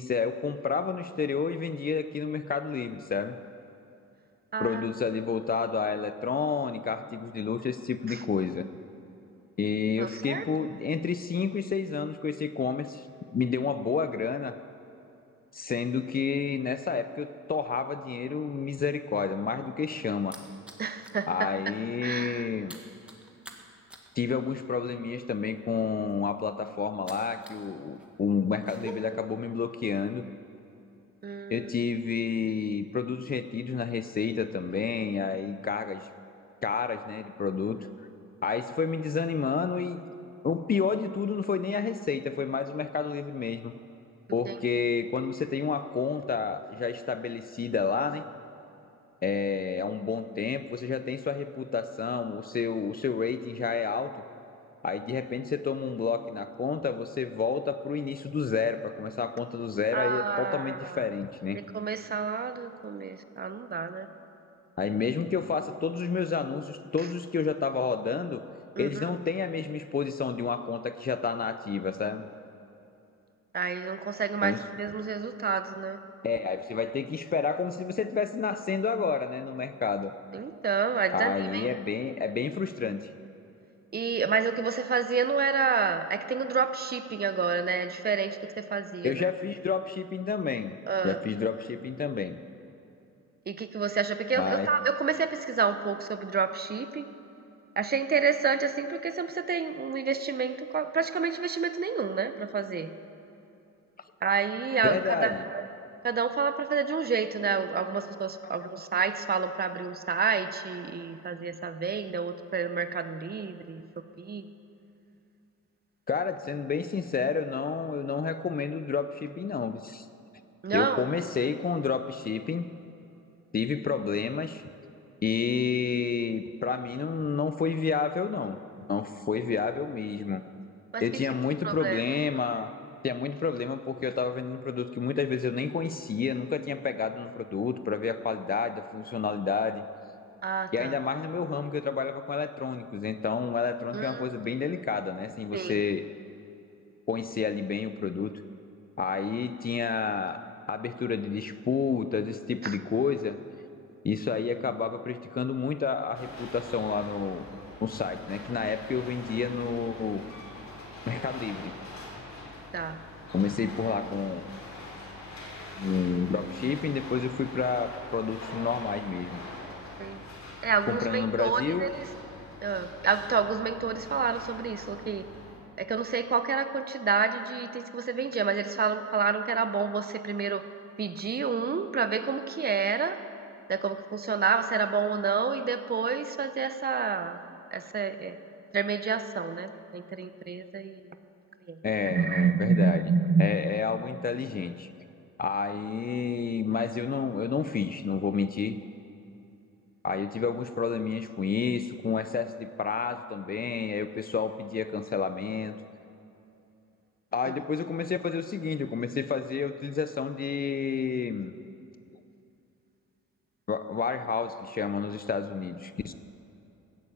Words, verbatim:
eu comprava no exterior e vendia aqui no Mercado Livre, sabe? Ah. Produtos ali voltados à eletrônica, artigos de luxo, esse tipo de coisa. E tá eu fiquei certo? por entre cinco e seis anos com esse e-commerce, me deu uma boa grana, sendo que nessa época eu torrava dinheiro misericórdia, mais do que chama. Aí tive alguns probleminhas também com a plataforma lá, que o, o Mercado Livre acabou me bloqueando. Hum. Eu tive produtos retidos na receita também, aí cargas caras, né, de produto. Aí isso foi me desanimando e o pior de tudo não foi nem a receita, foi mais o Mercado Livre mesmo. Porque quando você tem uma conta já estabelecida lá, né, é, há um bom tempo, você já tem sua reputação, o seu, o seu rating já é alto, aí de repente você toma um bloco na conta, você volta para o início do zero, para começar a conta do zero, ah, aí é totalmente diferente, né? Tem que começar lá do começo, ah, não dá, né? Aí mesmo que eu faça todos os meus anúncios, todos os que eu já estava rodando, uhum. eles não têm a mesma exposição de uma conta que já está na ativa, sabe? Aí não consegue mais os mesmos resultados, né? É, aí você vai ter que esperar como se você estivesse nascendo agora, né, no mercado. Então, aí, aí é bem, é bem frustrante. E, mas o que você fazia não era... É que tem o dropshipping agora, né? É diferente do que você fazia. Eu né? já fiz dropshipping também. Ah. Já fiz dropshipping também. E o que, que você achou? Porque mas... eu, eu, eu comecei a pesquisar um pouco sobre dropshipping. Achei interessante, assim, porque você não precisa ter um investimento, praticamente investimento nenhum, né? Pra fazer. Aí a, cada, cada um fala para fazer de um jeito, né? Algumas pessoas, alguns sites falam para abrir um site e fazer essa venda, outros para ir no Mercado Livre, Shopee. Cara, sendo bem sincero, eu não, eu não recomendo dropshipping não. não. Eu comecei com dropshipping, tive problemas e para mim não, não foi viável não. Não foi viável mesmo. Mas eu tinha muito problema... problema Tinha muito problema porque eu estava vendendo um produto que muitas vezes eu nem conhecia, nunca tinha pegado no produto para ver a qualidade, a funcionalidade. Ah, tá. E ainda mais no meu ramo, que eu trabalhava com eletrônicos. Então, o eletrônico hum. é uma coisa bem delicada, né? Assim, você Sim. conhecer ali bem o produto. Aí tinha abertura de disputas, esse tipo de coisa. Isso aí acabava prejudicando muito a, a reputação lá no, no site, né? Que na época eu vendia no, no Mercado Livre. Tá. Comecei por lá com um dropshipping, depois eu fui para produtos normais mesmo. É, alguns Comprando mentores, no Brasil. Eles, uh, alguns mentores falaram sobre isso, que é que eu não sei qual que era a quantidade de itens que você vendia, mas eles falam, falaram que era bom você primeiro pedir um para ver como que era, né, como que funcionava, se era bom ou não, e depois fazer essa, essa intermediação, né, entre a empresa e É, é verdade. É, é algo inteligente. Aí, mas eu não, eu não fiz, não vou mentir. Aí eu tive alguns probleminhas com isso, com excesso de prazo também. Aí o pessoal pedia cancelamento. Aí depois eu comecei a fazer o seguinte, eu comecei a fazer a utilização de warehouse, que chama nos Estados Unidos, que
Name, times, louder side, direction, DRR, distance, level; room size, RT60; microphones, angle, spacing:
voice 1, 0.0-3.3 4.6-8.6 9.6-13.1 13.3-14.5 15.5-20.4 21.3-22.7 24.1-30.2 31.5-36.1 36.6-37.8 38.4-40.0 40.4-43.7 44.3-48.2 49.2-54.2 54.8-61.6 64.8-68.4 68.8-72.3 74.4-74.6 76.2-80.1 81.1-83.0 89.0-90.7 91.0-92.4 94.4-94.7 104.8-105.4 108.4-108.5 116.1-120.1 120.7-122.6 123.5-124.6 125.2-128.6 128.9-130.4 131.0-132.7 133.0-139.8 140.7-146.0 147.1-148.3 149.0-150.4 150.7-153.4 154.0-157.4 157.8-160.2 161.1-161.7 163.3-164.5 165.8-169.4 170.9-171.9 191.8-193.1 193.4-194.9 195.4-198.8 200.0-205.8 207.3-211.5 213.7-216.1, left 6 dB, 30° left, 12 dB, 0.5 m, -30 dB
voice 2, 4.5-4.9 8.1-8.2 10.0-10.4 20.8-21.3 22.0-22.5 31.2-31.7 44.5-44.6 59.9-61.0 61.5-64.1 68.8-69.2 73.5-76.0 80.3-81.7 83.9-89.3 90.9-91.2 93.5-97.1 97.8-102.9 104.2-105.7 106.0-113.8 114.2-114.5 120.6-121.0 130.9-131.0 131.6-132.0 140.4-140.9 143.9-144.3 145.5-145.7 152.6-152.8 162.7-163.0 170.0-170.3 170.6-172.1 172.6-175.2 175.8-180.6 181.0-183.2 183.7-187.4 187.7-188.4 188.7-191.0 191.7-191.8 192.1-193.4, right 5 dB, 30° right, 12 dB, 0.7 m, -29 dB
sound 1, 19.5-21.3 21.6-21.8 22.1-27.7 28.0-28.9, right 1 dB, 5° right, 1.5 m, -48 dB
sound 2, 156.1-175.6, left 2 dB, 60° left, 3.9 m, -44 dB
15.5 x 6.7 x 8.6 m, 2.7 s
cardioid pair, 90°, 30 cm